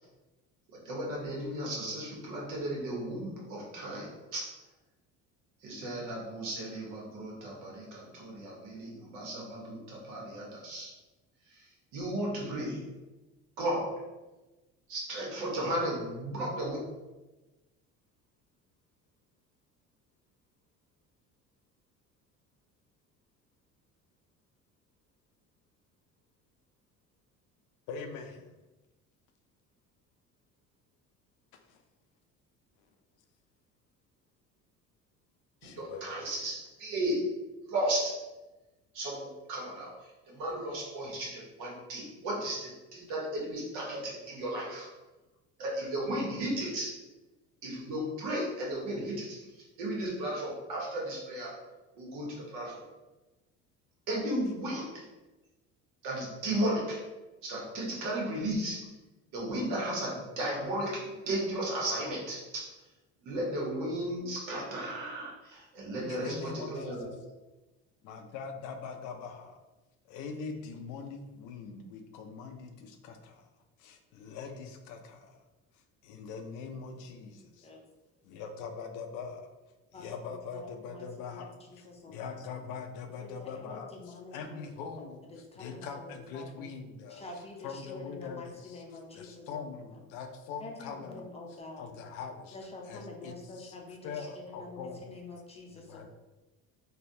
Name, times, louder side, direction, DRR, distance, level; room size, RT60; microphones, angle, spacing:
voice 1, 0.8-4.5 5.6-10.9 11.5-11.6 11.9-12.8 13.6-13.9 14.9-16.8 35.8-37.2 37.7-38.1 38.9-39.9 40.3-44.9 45.6-46.9 47.6-49.4 49.8-51.5 52.0-52.8 54.1-55.0 56.0-57.0 57.4-58.8 59.3-62.6 63.2-67.1, right 1 dB, 75° right, -3 dB, 1.2 m, -34 dB
voice 2, 27.9-28.5 31.5-31.8 35.6-36.3 66.0-67.2 68.0-69.6 70.1-73.5 73.8-75.4 76.0-77.7 78.2-79.5 79.9-87.3 87.6-88.8 89.1-92.6 92.9-93.8 94.0-95.2 95.7-96.1, left 5 dB, 75° left, 5 dB, 0.5 m, -43 dB
voice 3, 77.1-77.8 79.9-82.1 83.2-84.9 85.3-86.7 87.1-90.0 90.6-92.0 92.5-96.1, left 2 dB, 20° left, 0 dB, 0.5 m, -47 dB
3.3 x 2.3 x 2.6 m, 1.1 s
supercardioid pair, 100°, 31 cm